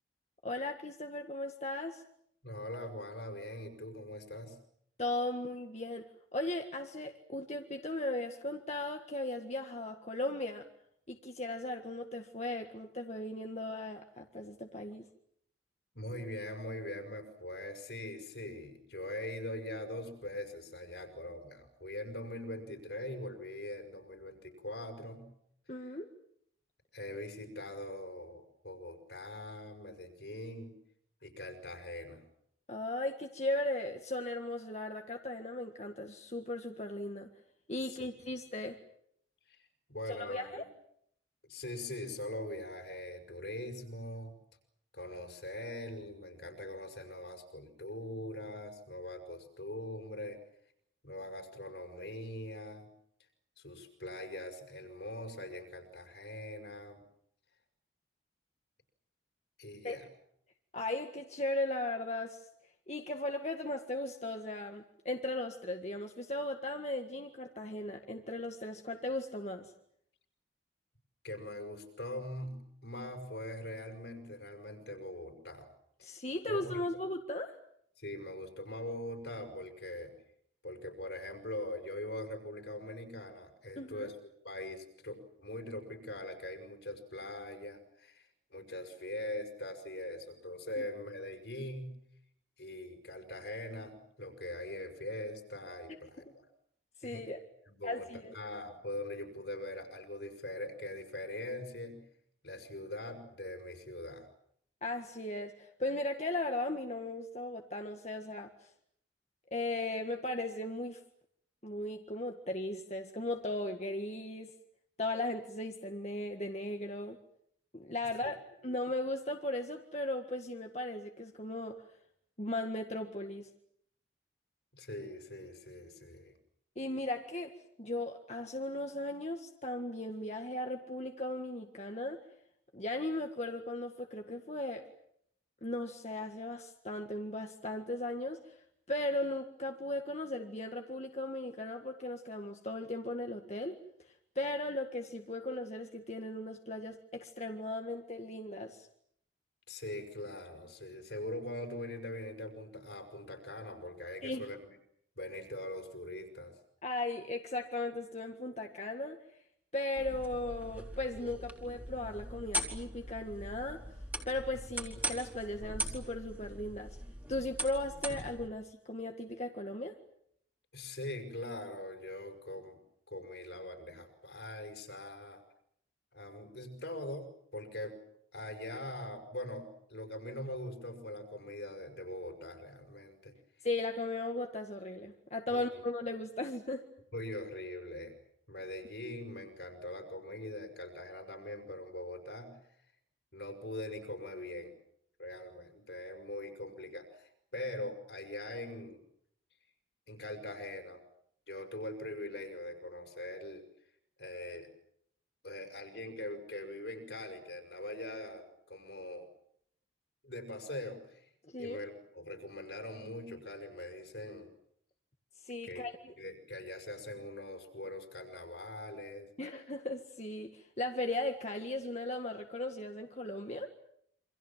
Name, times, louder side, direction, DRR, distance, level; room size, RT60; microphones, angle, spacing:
voice 1, 0.4-2.0 5.0-6.1 6.3-10.7 11.1-15.1 25.7-26.1 32.7-37.3 37.7-38.8 40.1-40.6 59.8-60.0 60.7-62.5 62.9-69.7 76.0-77.6 83.8-84.1 97.0-97.4 97.8-98.3 104.8-108.7 109.5-111.0 111.6-114.5 115.0-117.2 117.7-121.8 122.4-123.5 126.8-132.2 132.7-134.9 135.6-138.6 138.9-143.8 144.4-148.9 154.2-154.5 156.8-159.2 159.7-163.8 164.3-167.0 167.3-170.0 183.6-186.9 211.5-211.8 215.4-216.1 219.4-223.7, left 1 dB, 35° left, 4 dB, 1.8 m, -37 dB
voice 2, 2.4-4.6 15.9-25.3 26.9-30.8 31.2-32.2 37.9-38.0 39.5-39.6 39.9-40.7 41.5-44.3 44.9-50.4 51.0-52.9 53.6-57.0 59.6-60.1 71.2-75.7 76.0-76.1 76.5-77.0 78.0-80.1 80.6-84.2 84.4-92.0 92.6-96.4 97.0-97.3 97.7-98.1 98.3-102.0 102.4-104.3 118.2-118.3 124.7-126.3 149.7-154.6 155.2-156.5 170.7-172.8 173.1-175.4 176.1-177.9 178.3-183.3 185.5-185.7 187.1-188.1 188.5-192.6 193.3-194.7 195.2-199.0 200.1-201.0 201.5-203.6 204.2-204.7 205.4-209.3 210.2-211.2 211.6-214.5 215.6-215.8 216.2-219.3, left 1 dB, 70° left, 5 dB, 6.4 m, -42 dB
sound 1, 160.0-168.5, right 1 dB, 10° right, 3.4 m, -40 dB
28.0 x 26.5 x 7.5 m, 0.70 s
head